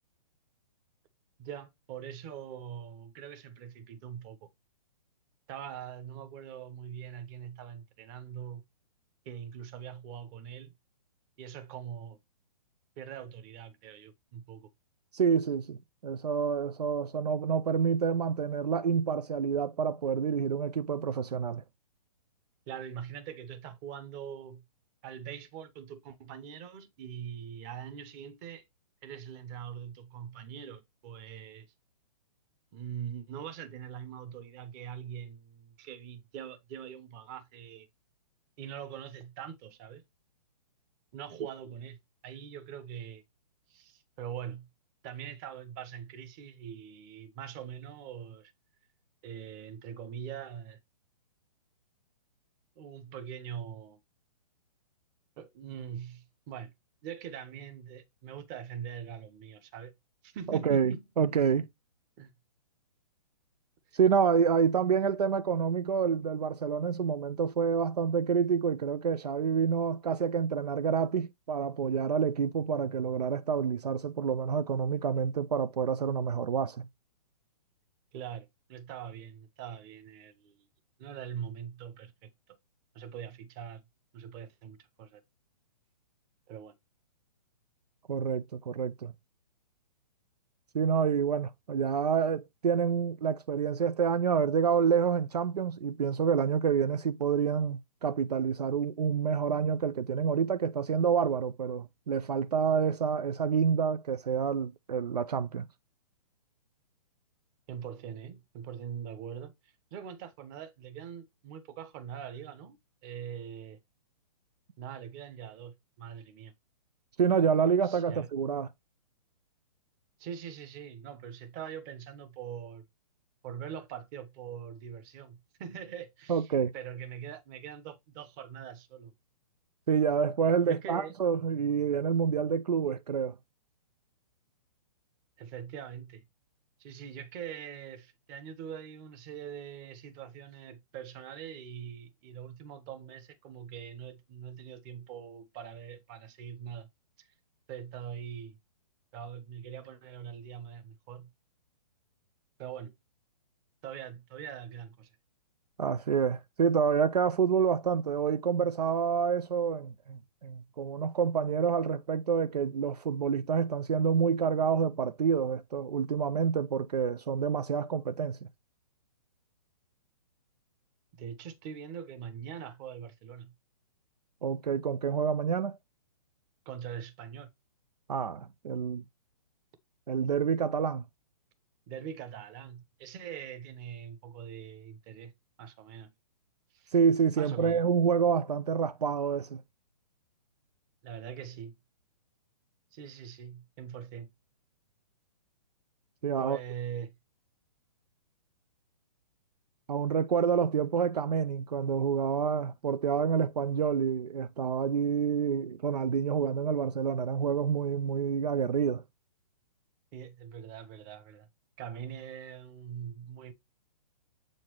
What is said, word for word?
Ya, por eso creo que se precipitó un poco. Estaba, no me acuerdo muy bien a quién estaba entrenando, que incluso había jugado con él, y eso es como pierde autoridad, creo yo, un poco. Sí, sí, sí. Eso, eso, eso no, no permite mantener la imparcialidad para poder dirigir un equipo de profesionales. Claro, imagínate que tú estás jugando al béisbol con tus compañeros y al año siguiente eres el entrenador de tus compañeros. Pues mm, no vas a tener la misma autoridad que alguien que vi- lleva, lleva ya un bagaje y no lo conoces tanto, ¿sabes? No has jugado con él. Ahí yo creo que... Pero bueno, también está el Barça en crisis y más o menos, eh, entre comillas, un pequeño... mm, bueno, yo es que también de- me gusta defender a los míos, ¿sabes? Ok, ok. Sí, no, ahí, ahí también el tema económico del, del Barcelona en su momento fue bastante crítico y creo que Xavi vino casi a que entrenar gratis para apoyar al equipo para que lograra estabilizarse por lo menos económicamente para poder hacer una mejor base. Claro, no estaba bien, no estaba bien el... No era el momento perfecto. No se podía fichar, no se podía hacer muchas cosas. Pero bueno, Correcto, correcto. Sí, no, y bueno, ya eh, tienen la experiencia este año de haber llegado lejos en Champions y pienso que el año que viene sí podrían capitalizar un, un mejor año que el que tienen ahorita, que está siendo bárbaro, pero le falta esa, esa guinda que sea el- el- la Champions. cien por ciento, ¿eh? cien por ciento de acuerdo. No sé cuántas jornadas, le quedan muy pocas jornadas a la liga, ¿no? Eh, nada, le quedan ya dos, madre mía. Sí, no, ya la liga está casi Se- asegurada. Sí, sí, sí, sí, no, pero si estaba yo pensando por, por ver los partidos por diversión. Ok, Pero que me queda, me quedan dos, dos jornadas solo. sí, ya después el Yo es que, descanso y viene el Mundial de Clubes, creo. efectivamente. Sí, sí, yo es que este año tuve ahí una serie de situaciones personales y, y los últimos dos meses como que no he, no he tenido tiempo para ver, para seguir nada. Entonces he estado ahí, claro, me quería poner ahora el día más- mejor. Pero bueno, todavía, todavía quedan cosas. Así es. Sí, todavía queda fútbol bastante. Hoy conversaba eso en- en- en- con unos compañeros al respecto de que los futbolistas están siendo muy cargados de partidos esto, últimamente porque son demasiadas competencias. De hecho, estoy viendo que mañana juega el Barcelona Ok, ¿con quién juega mañana? contra el Español. Ah, el, el derbi catalán. Derbi catalán. Ese tiene un poco de interés, más o menos. Sí, sí, Más o siempre es menos. un juego bastante raspado ese. La verdad que sí. Sí, sí, sí, cien por ciento. Sí, aún, Pues aún recuerdo los tiempos de Kameni cuando jugaba, porteaba en el Espanyol y estaba allí Ronaldinho jugando en el Barcelona. Eran juegos muy, muy aguerridos. sí, es verdad, es verdad, es verdad. Camine es un muy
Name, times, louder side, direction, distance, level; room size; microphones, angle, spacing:
voice 1, 1.4-4.5 5.5-8.6 9.3-10.7 11.4-12.2 13.0-14.7 22.7-24.6 25.0-28.7 29.0-31.7 32.7-37.9 38.6-40.0 41.1-42.0 42.2-43.2 43.7-44.7 45.0-48.5 49.2-50.8 52.8-54.0 55.4-56.7 57.0-59.9 60.2-61.1 62.2-62.3 78.1-80.7 81.0-82.6 82.9-83.8 84.1-85.2 86.5-86.7 107.7-112.8 113.0-113.8 114.8-116.5 117.8-118.3 120.2-122.8 123.4-129.1 130.6-131.2 135.4-136.2 136.8-146.9 147.2-147.3 147.7-148.6 149.1-151.3 152.6-152.9 153.8-155.1 171.1-173.5 176.7-177.5 181.9-185.3 185.6-186.1 186.7-186.9 187.4-187.8 191.0-191.7 192.9-194.3 196.4-197.1 210.1-211.5 211.8-213.5, right 9 dB, 30° right, 1.0 m, -43 dB
voice 2, 15.1-15.8 16.0-21.6 60.5-61.7 63.9-76.8 88.1-89.1 90.7-105.7 117.2-118.7 126.3-126.7 129.9-133.3 155.8-168.5 174.4-175.8 178.1-179.0 180.1-181.0 186.9-189.6 196.2-196.6 199.9-209.0, right 7 dB, 75° right, 0.5 m, -28 dB
7.5 x 4.2 x 3.0 m
hypercardioid pair, 130°, 21 cm